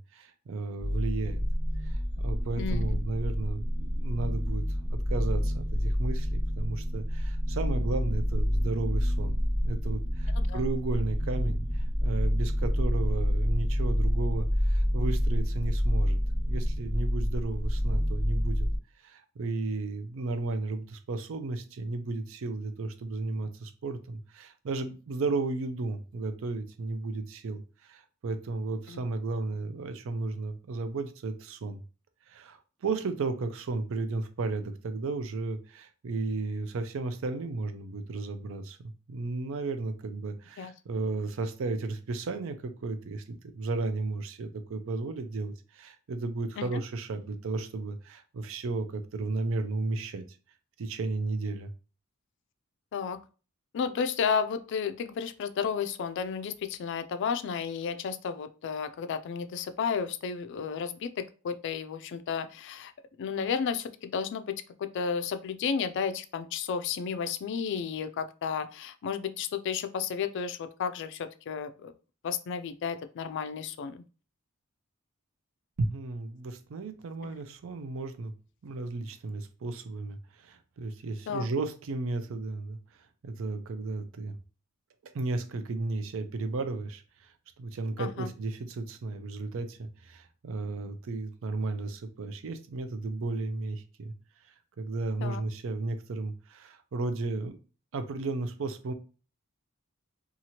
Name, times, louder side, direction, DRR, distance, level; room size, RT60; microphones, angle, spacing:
voice 1, 0.0-1.4 1.8-4.6 4.9-16.2 16.5-18.7 19.0-31.8 32.3-50.2 50.8-51.7 75.8-78.3 78.6-82.8 83.2-84.4 85.0-94.1 94.8-97.6 97.9-98.9, right 3 dB, 65° right, 9 dB, 0.4 m, -34 dB
sound 1, 0.8-18.8, equal, 25° right, 1.1 m, -28 dB
voice 2, 53.7-62.9 63.2-71.9 72.2-74.0 81.3-81.5 88.0-88.3 95.2-95.4, left 6 dB, 60° left, 11 dB, 0.3 m, -32 dB
2.9 x 2.4 x 2.8 m, 0.35 s
head